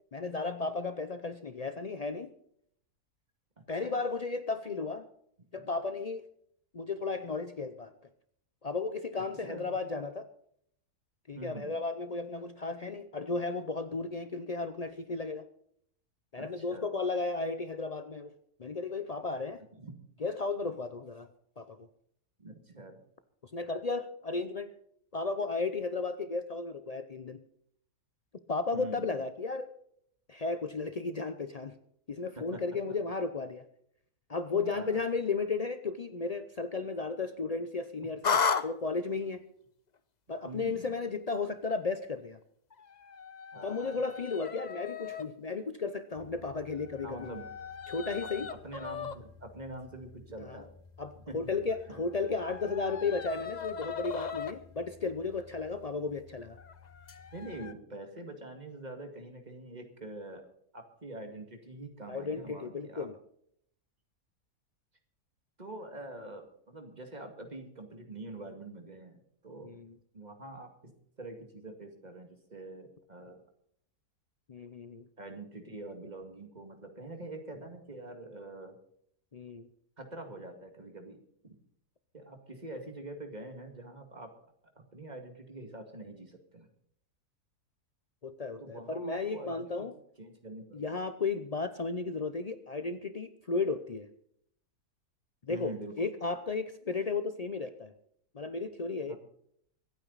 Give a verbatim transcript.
मैंने ज़्यादा पापा का पैसा खर्च नहीं किया, ऐसा नहीं है नहीं। पहली बार मुझे ये तब फील हुआ जब पापा ने ही मुझे थोड़ा एक्नॉलेज किया इस बात पे। पापा को किसी काम से हैदराबाद जाना था, ठीक है। अब हैदराबाद में कोई अपना कुछ खास है नहीं, और जो है वो बहुत दूर गए हैं कि उनके यहाँ रुकना ठीक नहीं लगेगा। मैंने अपने दोस्त को कॉल लगाया, आई आई टी हैदराबाद में। मैंने कहा भाई पापा आ रहे हैं, गेस्ट हाउस में रुकवा दो ज़रा पापा को। अच्छा। उसने कर दिया अरेंजमेंट, पापा को आई आई टी हैदराबाद के गेस्ट हाउस में रुकवाया तीन दिन। तो पापा को तब लगा कि यार है कुछ लड़के की जान पहचान, इसने फ़ोन करके मुझे वहाँ रुकवा दिया। अब वो जान पहचान मेरी लिमिटेड है, क्योंकि मेरे सर्कल में ज़्यादातर स्टूडेंट्स या सीनियर्स हैं वो कॉलेज में ही हैं, पर अपने एंड से मैंने जितना हो सकता था बेस्ट कर दिया। तब मुझे थोड़ा फील हुआ कि यार मैं भी कुछ हूँ, मैं भी कुछ कर सकता हूँ अपने पापा के लिए, कभी कभी छोटा ही सही, अपने नाम अपने नाम से भी कुछ चलता है। अब होटल के होटल के आठ दस हज़ार रुपये बचाए मैंने, कोई बहुत बड़ी बात नहीं है, बट स्टिल मुझे तो अच्छा लगा, पापा को भी अच्छा लगा। नहीं नहीं, पैसे बचाने से ज़्यादा कहीं ना कहीं एक आपकी आइडेंटिटी ही काम आइडेंटिटी बिल्कुल। तो मतलब जैसे आप अभी कंप्लीट नई एनवायरनमेंट में गए हैं, तो वहाँ आप किस तरह की चीज़ें फेस कर रहे हैं जिससे आइडेंटिटी और बिलोंगिंग को, मतलब कहीं ना कहीं एक कहता है ना कि यार खतरा हो जाता है कभी कभी, कि आप किसी ऐसी जगह पे गए हैं जहाँ आप, आप अपनी आइडेंटिटी के हिसाब से नहीं जी सकते हैं। होता है होता है, पर मैं ये मानता हूँ यहाँ आपको एक बात समझने की जरूरत है कि आइडेंटिटी फ्लूइड होती है। देखो एक आपका एक स्पिरिट है वो तो सेम ही रहता है, मतलब मेरी थ्योरी है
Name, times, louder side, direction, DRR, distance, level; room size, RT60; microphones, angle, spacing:
voice 1, 0.1-2.3 3.7-5.1 5.5-6.2 6.7-7.9 8.6-10.3 11.3-15.5 16.3-18.3 18.6-19.6 20.2-21.3 21.6-21.8 23.5-24.7 25.1-27.4 28.5-29.7 30.3-31.8 32.1-33.6 34.3-39.4 40.3-42.4 43.6-47.3 47.9-48.5 50.4-50.6 51.0-56.6 62.1-63.1 69.6-70.0 74.5-75.1 79.3-79.7 88.2-89.9 90.7-94.1 95.5-97.9 98.3-99.2, left 4 dB, 90° left, 10 dB, 0.3 m, -34 dB
voice 2, 9.1-9.7 11.4-11.7 16.4-16.9 19.8-20.0 22.4-23.0 28.7-29.1 32.4-32.6 34.5-35.2 38.0-38.1 40.4-40.9 43.5-44.0 47.0-47.5 48.2-50.7 51.3-51.4 51.9-52.0 57.3-60.5 60.7-63.1 65.6-69.7 70.1-70.9 71.2-73.4 75.2-78.8 80.0-81.2 81.4-81.6 82.1-84.3 84.8-86.7 88.6-89.9 90.2-91.0 95.5-96.1 99.1-99.2, right 2 dB, 25° right, 4 dB, 2.2 m, -45 dB
sound 1, 38.2-38.7 42.7-45.2 46.2-57.7, left 6 dB, 40° left, 0.6 m, -38 dB
25.0 x 9.1 x 4.0 m, 0.69 s
omnidirectional pair, 1.8 m